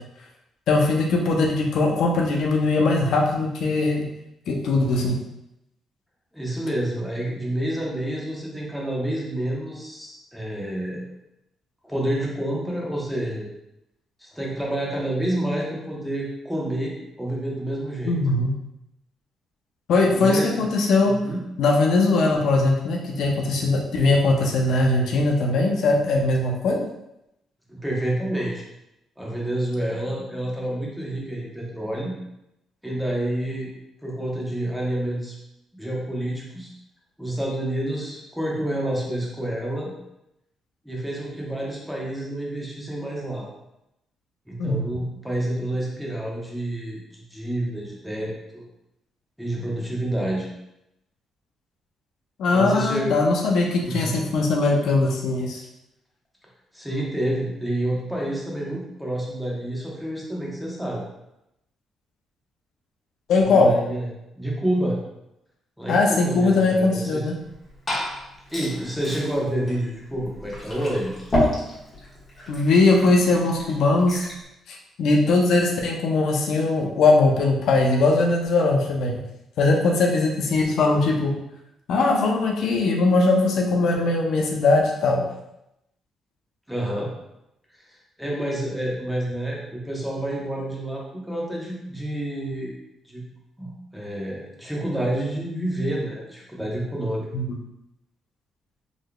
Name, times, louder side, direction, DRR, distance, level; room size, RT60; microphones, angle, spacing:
voice 1, 0.7-4.1 4.5-5.2 18.1-18.5 19.9-21.1 21.6-26.9 44.6-44.9 52.4-55.6 63.3-63.7 65.9-67.4 72.5-74.2 74.7-79.1 79.6-81.3 81.9-85.3 97.3-97.4, left 3 dB, 75° left, 0 dB, 0.5 m, -20 dB
voice 2, 6.3-11.0 11.8-13.5 14.2-18.2 20.1-20.6 21.0-21.4 27.7-28.6 29.2-32.1 32.8-33.7 34.0-35.3 35.8-36.7 37.2-39.9 40.8-43.5 44.5-48.6 49.4-50.5 52.5-53.2 53.8-54.2 56.7-61.0 63.4-64.1 64.4-65.0 65.8-67.3 68.5-71.1 86.7-87.1 87.9-92.7 93.0-93.2 93.6-97.3, right 1 dB, ahead, -3 dB, 1.0 m, -28 dB
Liquid, 67.4-74.4, left 1 dB, 35° left, 1.4 m, -31 dB
3.8 x 3.1 x 2.2 m, 0.86 s
cardioid pair, 90°, 0 cm